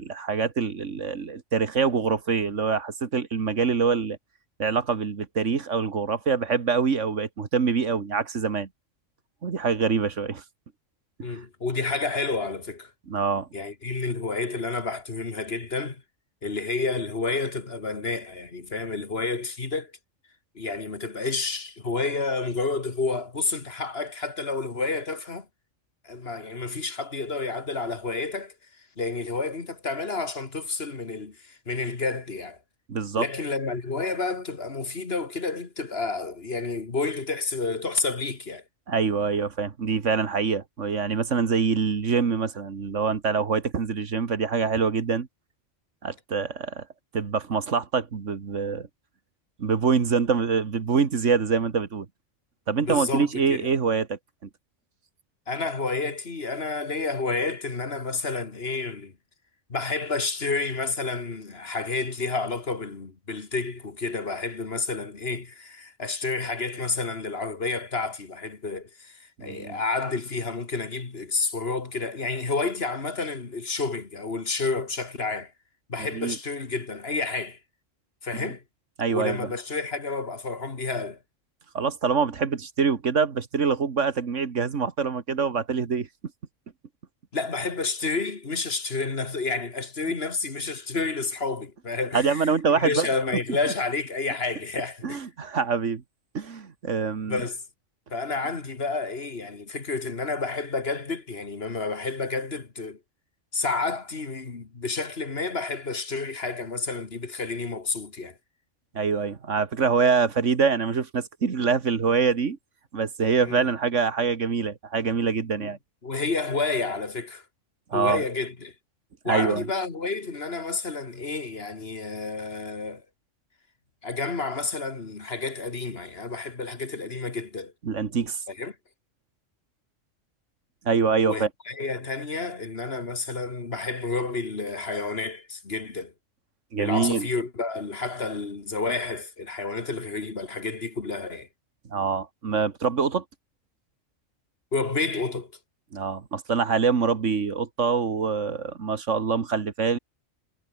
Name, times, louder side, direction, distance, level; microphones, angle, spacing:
voice 1, 0.0-4.2 4.6-8.7 9.4-10.4 11.2-11.3 13.1-13.5 32.9-33.2 38.9-45.3 46.0-46.9 47.1-48.9 49.6-52.1 52.7-54.2 69.4-69.8 76.1-76.4 78.4-78.5 79.0-79.5 81.7-86.1 92.1-93.1 95.0-96.0 96.3-97.4 108.9-112.6 112.9-115.8 117.9-118.2 119.3-119.7 127.8-128.4 130.9-131.5 136.7-137.3 141.9-143.2 145.9-150.0, right 5 dB, 70° right, 1.9 m, -25 dB
voice 2, 11.2-12.9 13.5-16.0 16.4-19.9 20.6-25.5 26.0-28.5 29.0-32.6 33.2-38.6 52.8-53.7 55.5-59.1 59.7-75.5 75.9-77.6 78.2-78.6 79.1-81.2 87.3-95.2 97.3-97.6 98.1-103.0 103.5-108.4 113.4-113.6 115.6-115.7 116.0-117.4 117.9-118.7 119.2-123.0 124.0-127.7 128.5-128.8 131.3-136.1 136.8-141.5 144.7-145.5, left 3 dB, 50° left, 2.2 m, -30 dB
omnidirectional pair, 1.3 m